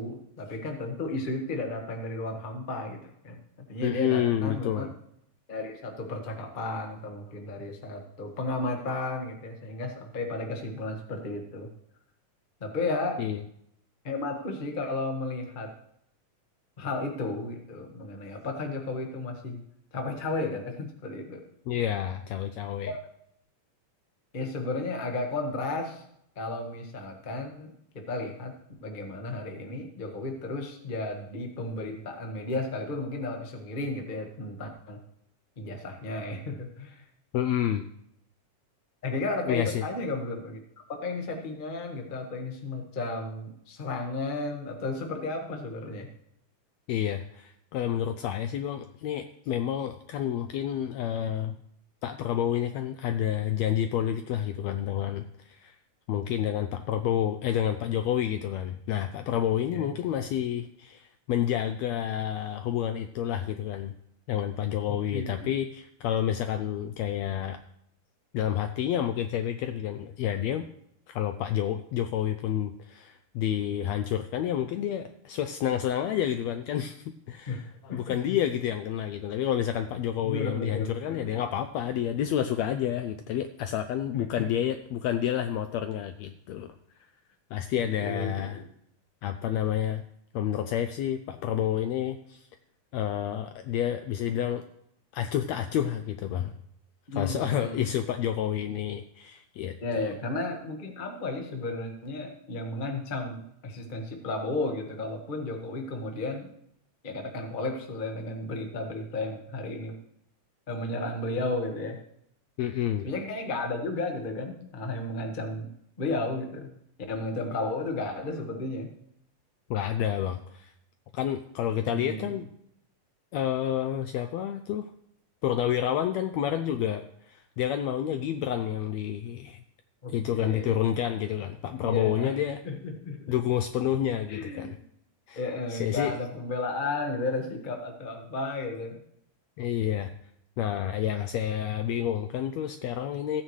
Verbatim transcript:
tapi kan tentu isu itu tidak datang dari ruang hampa gitu kan. Artinya hmm, dia datang memang dari satu percakapan atau mungkin dari satu pengamatan gitu ya, sehingga sampai pada kesimpulan seperti itu. Tapi ya hmm. hematku sih kalau melihat hal itu gitu mengenai apakah Jokowi itu masih cawe-cawe katakan seperti itu. Iya, cawe-cawe. Ya sebenarnya agak kontras kalau misalkan kita lihat bagaimana hari ini Jokowi terus jadi pemberitaan media sekalipun mungkin dalam isu miring gitu ya tentang ijazahnya gitu. Mm-hmm. Nah kira-kira ada kaitannya nggak menurut begitu? Apakah ini settingan gitu atau ini semacam serangan atau seperti apa sebenarnya? Iya, kalau menurut saya sih Bang, ini memang kan mungkin uh, Pak Prabowo ini kan ada janji politik lah gitu kan dengan mungkin dengan Pak Prabowo eh dengan Pak Jokowi gitu kan. Nah Pak Prabowo ini yeah. mungkin masih menjaga hubungan itulah gitu kan dengan Pak Jokowi. Yeah. Tapi kalau misalkan kayak dalam hatinya mungkin saya pikir kan ya dia kalau Pak Jokowi pun dihancurkan ya mungkin dia senang-senang aja gitu kan kan bukan dia gitu yang kena gitu. Tapi kalau misalkan Pak Jokowi yang dihancurkan ya dia nggak apa-apa, dia dia suka-suka aja gitu. Tapi asalkan bukan dia bukan dialah motornya gitu. Pasti ada apa namanya, menurut saya sih Pak Prabowo ini uh, dia bisa dibilang acuh tak acuh gitu Bang kalau soal isu Pak Jokowi ini. Gitu. Ya, ya, karena mungkin apa ya sebenarnya yang mengancam eksistensi Prabowo gitu, kalaupun Jokowi kemudian ya katakan kolaps dengan berita-berita yang hari ini eh, menyerang beliau gitu ya. Mm-hmm. Sebenarnya kayaknya nggak ada juga gitu kan hal yang mengancam beliau gitu. Yang mengancam Prabowo itu nggak ada sepertinya. Nggak ada Bang. Kan kalau kita lihat kan uh, siapa tuh Purnawirawan kan kemarin juga dia kan maunya Gibran yang di okay. itu kan diturunkan gitu kan. Pak Prabowo-nya yeah. dia dukung sepenuhnya gitu kan. Ya, yeah, ada pembelaan gitu, ada sikap atau apa gitu. Iya. Nah, yang saya bingung kan tuh sekarang ini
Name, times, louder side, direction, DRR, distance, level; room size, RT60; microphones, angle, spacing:
voice 1, 0.0-3.4 3.7-4.9 5.5-11.7 12.6-13.2 14.0-15.7 16.8-19.6 19.9-21.4 22.9-23.0 24.3-26.0 26.3-28.5 28.8-35.0 35.6-37.0 39.0-40.6 40.9-46.1 59.7-59.9 64.9-65.5 77.5-77.6 77.9-78.4 80.2-81.4 84.1-84.5 87.8-88.6 97.1-97.9 99.8-106.5 107.0-110.0 110.7-112.0 113.0-115.7 116.0-116.7 117.1-118.9 121.9-122.3 130.0-130.7 131.8-132.4 132.6-133.3 134.3-134.7 135.3-139.0, left 2 dB, 45° left, 3 dB, 0.6 m, -33 dB
voice 2, 3.8-4.9 13.2-13.4 21.7-22.9 37.3-37.8 39.5-39.8 46.9-51.6 52.0-55.8 56.1-63.9 64.3-67.6 68.3-70.7 71.1-86.7 87.5-88.6 89.2-90.0 90.3-92.5 92.9-94.6 95.1-96.5 97.1-99.8 112.6-113.1 119.7-120.7 121.1-122.5 123.3-124.9 125.4-129.6 130.1-132.6 133.3-134.8 135.3-135.4 135.7-136.1 139.6-140.1 140.6-143.4, left 10 dB, 85° left, 8 dB, 1.6 m, -29 dB
15.5 x 9.0 x 3.2 m, 0.72 s
omnidirectional pair, 3.5 m